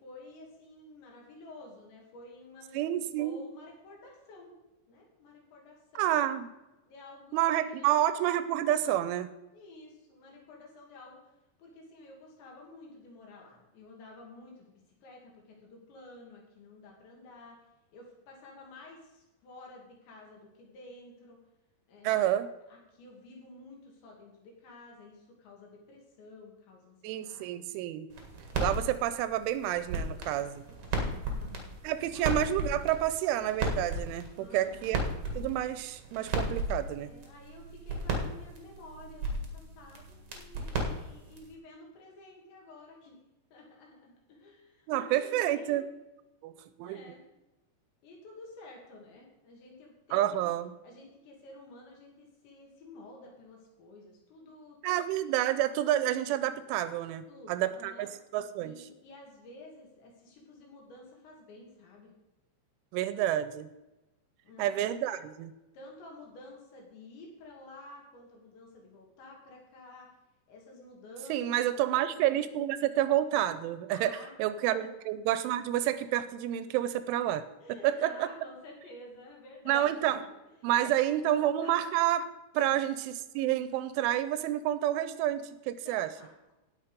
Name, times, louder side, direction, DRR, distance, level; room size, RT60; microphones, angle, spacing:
voice 1, 0.0-2.9 3.2-4.6 4.9-6.1 6.8-8.0 9.5-11.2 11.6-17.6 17.9-21.4 21.9-22.2 22.7-27.9 30.7-31.7 32.1-32.3 34.4-34.9 37.0-43.2 43.5-45.8 46.8-47.2 48.0-50.5 50.8-55.1 57.3-58.1 58.6-62.1 64.4-65.1 65.7-70.1 70.5-71.8 73.9-74.4 74.7-74.8 77.6-80.2 80.6-81.8 82.6-82.8 85.8-86.5, left 2 dB, 65° left, -1 dB, 4.6 m, -51 dB
voice 2, 2.7-3.4 6.0-6.5 7.3-9.3 22.0-22.5 27.0-28.1 28.6-30.6 31.8-35.0 35.4-37.1 44.9-45.9 46.4-47.0 50.1-50.7 54.8-58.1 58.3-58.8 62.9-63.7 64.6-65.5 71.3-77.4 77.8-78.3 79.7-80.2 80.6-82.3 82.5-86.1, right 12 dB, 85° right, 13 dB, 3.0 m, -29 dB
sound 1, 28.1-41.5, right 2 dB, 55° right, 1.6 m, -35 dB
17.0 x 6.4 x 5.1 m, 1.0 s
omnidirectional pair, 5.6 m